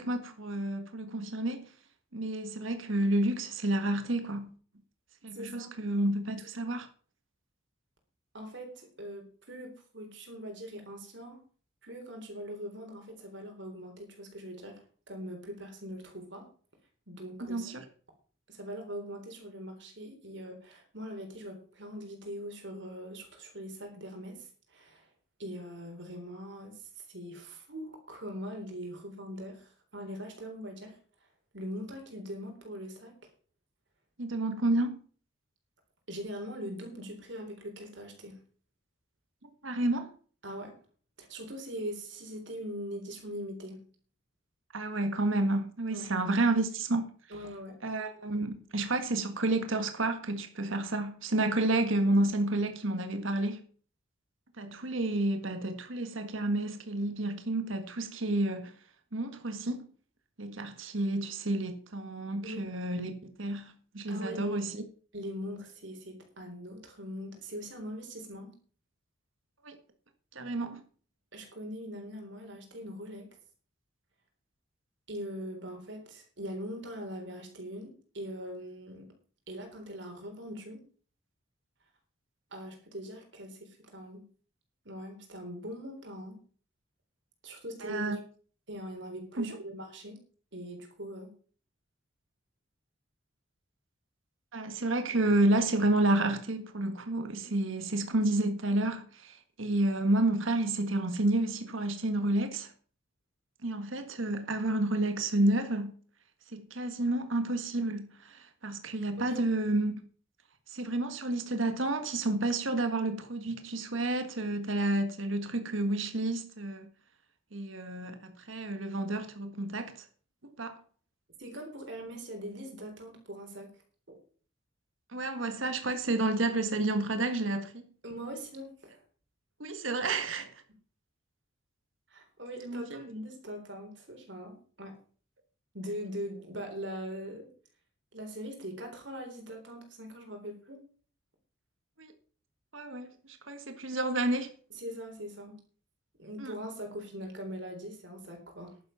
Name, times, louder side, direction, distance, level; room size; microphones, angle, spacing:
voice 1, 0.0-1.7 2.1-4.5 5.2-6.9 17.4-17.8 34.2-35.0 39.6-40.1 44.7-47.1 47.8-53.6 54.6-58.7 59.1-59.9 60.4-64.8 69.6-69.8 70.3-70.8 87.8-88.2 89.4-89.6 94.5-102.7 103.6-105.9 106.5-109.9 110.7-116.9 117.5-120.0 120.6-120.8 125.1-127.9 129.6-130.5 132.6-133.1 142.0-142.1 142.7-143.1 143.5-144.5 146.4-146.5, right 2 dB, 75° right, 1.7 m, -30 dB
voice 2, 5.3-5.7 8.3-11.4 11.8-16.5 17.1-17.6 18.5-25.1 25.4-31.3 31.5-33.2 36.1-38.4 40.4-40.7 41.2-43.9 45.9-46.1 47.3-47.8 62.4-62.7 64.1-64.6 65.1-68.6 71.3-73.4 75.1-79.1 79.5-80.8 82.5-84.3 84.9-86.4 87.4-88.2 88.7-90.2 90.5-91.3 109.2-109.4 121.4-123.7 124.1-124.2 128.0-129.0 132.1-134.9 135.7-137.5 138.1-140.8 144.7-145.6 146.2-148.7, equal, 60° right, 3.8 m, -41 dB
11.0 x 9.9 x 5.7 m
head